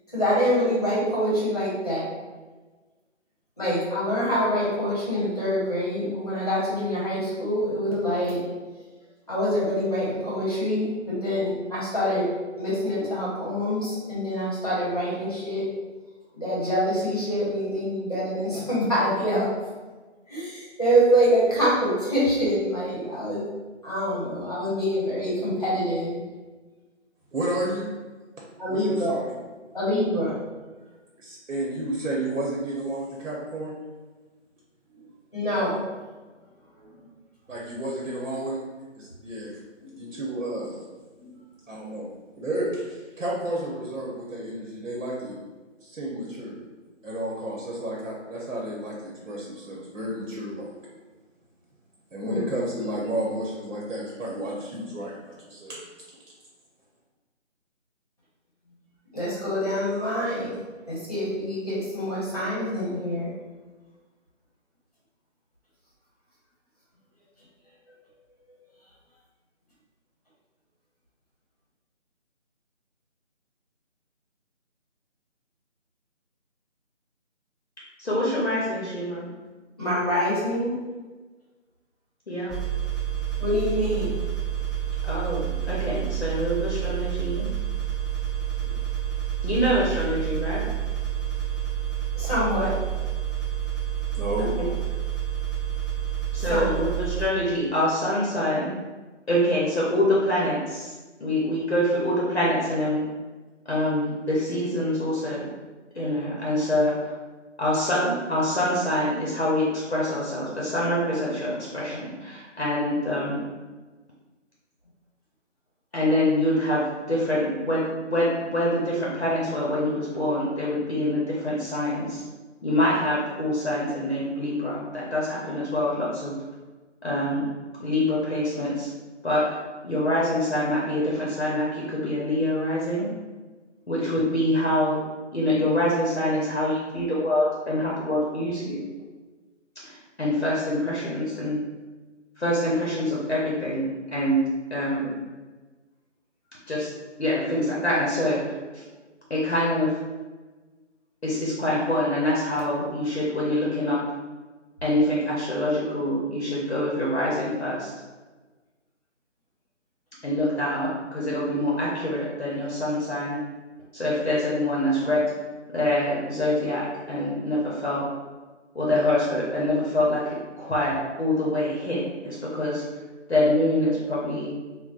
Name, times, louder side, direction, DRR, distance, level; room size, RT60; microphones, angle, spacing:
voice 1, 0.1-2.1 3.6-8.4 9.3-12.3 12.6-15.7 16.3-19.5 20.3-23.5 23.8-26.2 28.6-29.2 29.7-30.3 35.3-35.8 41.2-41.3 52.2-52.4 59.1-60.5 60.9-63.3 79.8-80.8 83.4-84.2 88.6-88.7 92.1-92.8 96.3-96.8, equal, 30° left, -8 dB, 0.9 m, -25 dB
voice 2, 27.3-27.9 28.7-29.3 31.2-33.7 37.5-38.6 39.0-39.5 40.0-40.8 41.7-42.1 42.4-45.4 45.8-46.6 47.0-50.7 52.1-55.8 94.2-94.5, right 1 dB, 90° right, -4 dB, 0.9 m, -31 dB
voice 3, 78.0-79.3 82.3-82.6 85.0-87.5 89.4-90.7 94.5-94.7 96.3-98.7 99.3-100.9 101.2-103.0 103.7-105.5 105.9-107.0 107.6-113.4 115.9-122.3 122.6-126.4 127.0-127.5 127.8-128.9 129.2-129.5 129.8-133.1 133.9-135.0 135.3-138.8 139.8-141.6 142.4-144.4 144.7-145.1 146.7-146.9 147.2-148.4 148.7-148.8 149.3-149.9 151.2-154.0 154.8-157.9 160.2-163.4 163.9-165.3 165.7-168.1 168.7-170.3 170.6-172.8 173.3-174.5, left 1 dB, 55° left, -5 dB, 0.7 m, -25 dB
sound 1, 82.5-97.3, right 10 dB, ahead, 0.4 m, -29 dB
3.9 x 2.1 x 2.4 m, 1.3 s
figure-of-eight pair, 180°, 37 cm